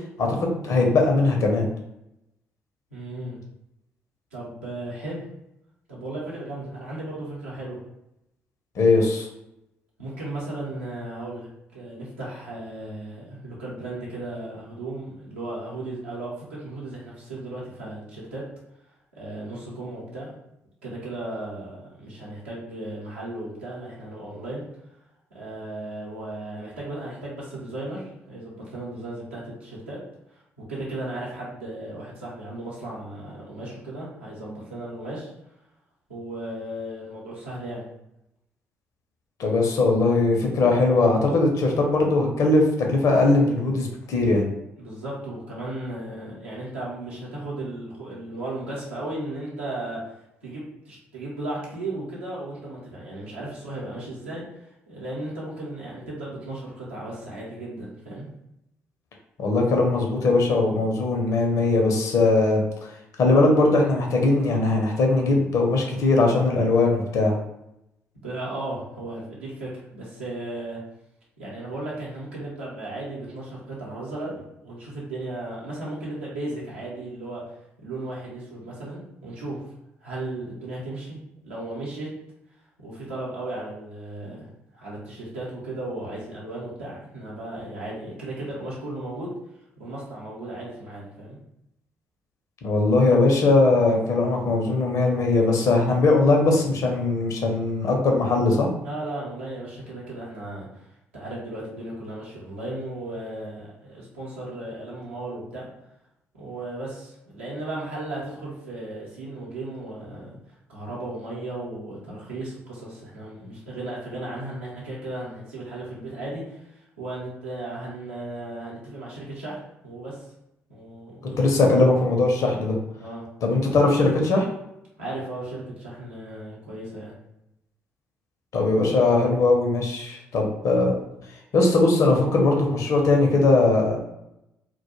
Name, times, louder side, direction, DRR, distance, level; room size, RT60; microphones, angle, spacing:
voice 1, 0.2-1.7 8.8-9.3 39.4-44.5 59.4-62.6 63.2-67.3 92.6-98.7 121.4-122.8 123.4-124.5 128.5-130.9 131.5-134.0, left 3 dB, 55° left, 1 dB, 0.6 m, -20 dB
voice 2, 2.9-3.4 4.3-5.2 5.9-7.8 10.0-18.4 19.2-20.3 20.8-24.6 25.3-30.0 30.3-30.4 30.7-35.3 36.1-37.9 44.8-50.0 50.4-58.3 68.1-70.8 71.4-77.4 77.8-79.6 80.0-81.2 81.4-82.1 82.8-89.3 89.8-91.4 98.8-100.8 101.1-105.7 106.3-110.4 110.7-120.2 120.7-121.5 123.0-123.3 125.0-127.2, right 2 dB, 85° right, -6 dB, 0.6 m, -35 dB
2.2 x 2.1 x 3.0 m, 0.85 s
hypercardioid pair, 45°, 7 cm